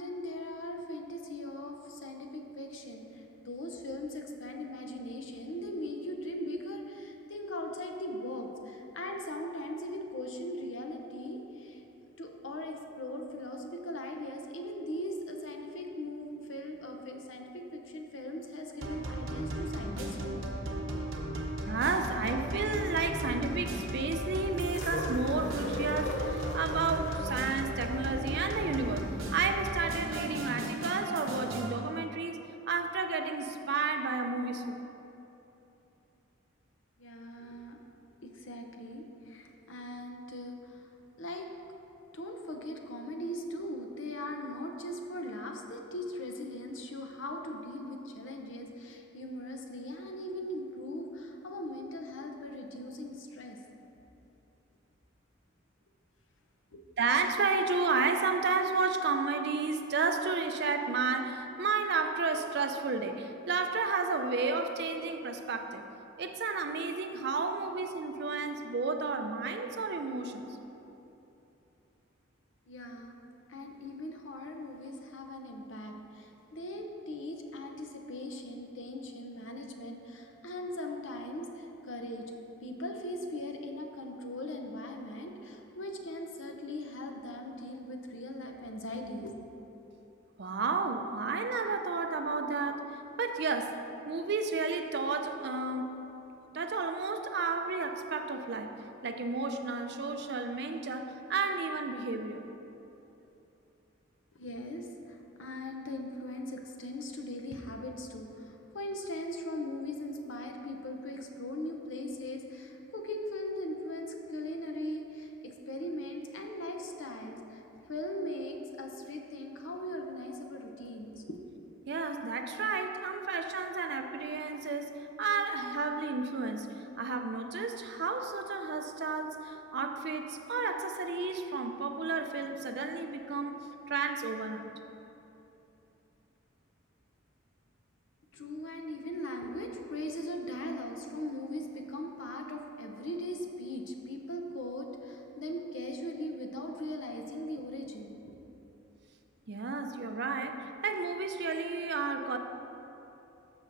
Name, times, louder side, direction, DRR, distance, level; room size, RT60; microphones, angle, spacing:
voice 1, 0.0-11.8 12.2-20.5 20.9-21.4 37.0-37.8 38.2-40.9 41.2-41.5 42.1-53.6 56.7-56.8 72.7-73.2 73.5-82.3 82.6-89.4 104.3-117.6 117.9-121.3 138.3-148.2, left 1 dB, 70° left, 3 dB, 0.7 m, -40 dB
sound 1, 18.8-31.7, right 1 dB, 85° right, 0.9 m, -36 dB
voice 2, 21.7-32.4 32.7-34.8 57.0-65.8 66.2-70.5 90.4-92.9 93.2-96.0 96.5-98.7 99.0-102.5 121.9-134.7 149.5-152.4, right 4 dB, 55° right, 6 dB, 0.5 m, -32 dB
sound 2, 24.6-30.6 31.5-31.6, left 1 dB, 35° left, 0.7 m, -40 dB
13.0 x 6.1 x 2.6 m, 3.0 s
head